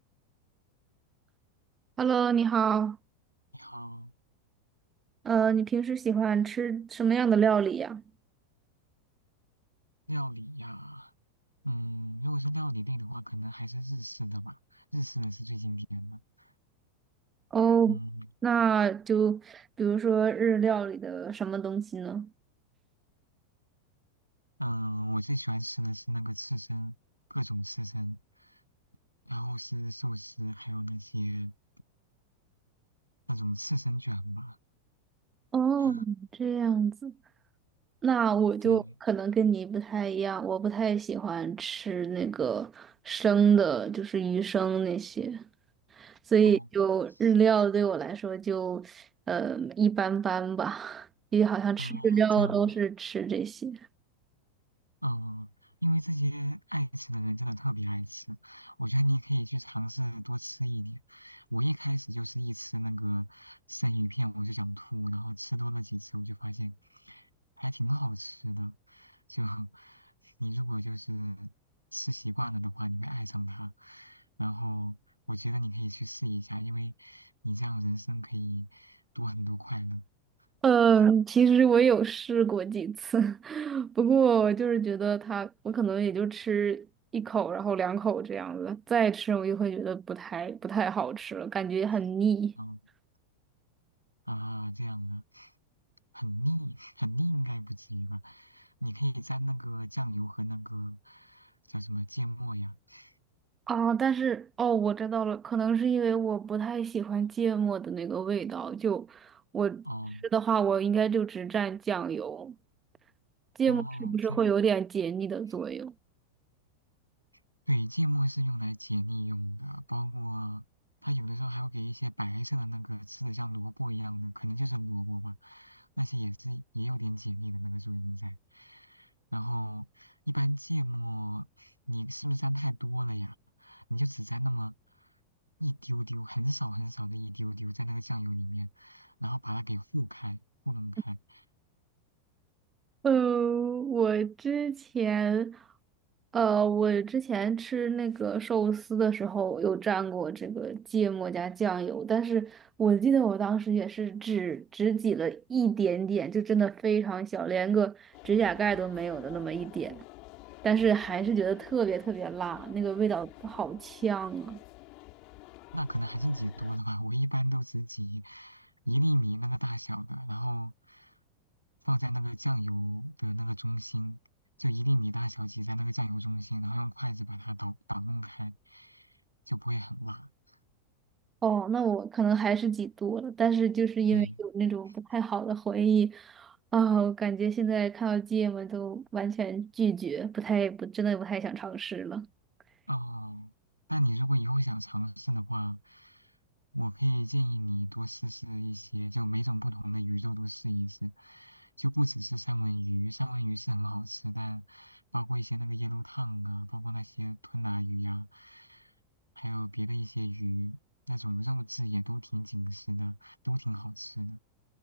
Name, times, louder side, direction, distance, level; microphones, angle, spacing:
voice 1, 2.0-3.0 5.2-8.0 17.5-18.0 18.4-22.3 35.5-37.1 38.0-45.4 46.0-53.8 80.6-86.9 87.1-92.5 103.7-109.8 110.3-112.5 113.6-115.9 143.0-145.6 146.3-160.0 160.6-164.6 181.4-192.3, right 7 dB, 20° right, 1.3 m, -27 dB
voice 2, 3.5-4.1 10.1-11.1 11.6-16.5 17.9-18.3 24.6-26.9 27.3-28.6 29.3-31.5 33.3-34.6 35.8-36.0 38.6-38.9 46.4-46.7 51.8-52.7 55.0-67.3 67.6-71.5 71.9-75.0 75.3-80.0 80.9-81.0 92.6-92.8 94.3-95.5 96.1-103.1 109.8-110.3 113.7-114.5 117.7-120.6 121.0-135.1 135.6-140.4 140.7-141.4 165.7-171.2 171.8-174.2 174.6-179.1 179.5-180.3 184.1-184.4 192.9-193.5 193.9-196.4 196.7-208.9 209.4-210.8 211.1-214.4, equal, 90° right, 7.9 m, -33 dB
sound 1, 158.1-166.8, left 26 dB, 40° left, 3.2 m, -50 dB
figure-of-eight pair, 90°, 0 cm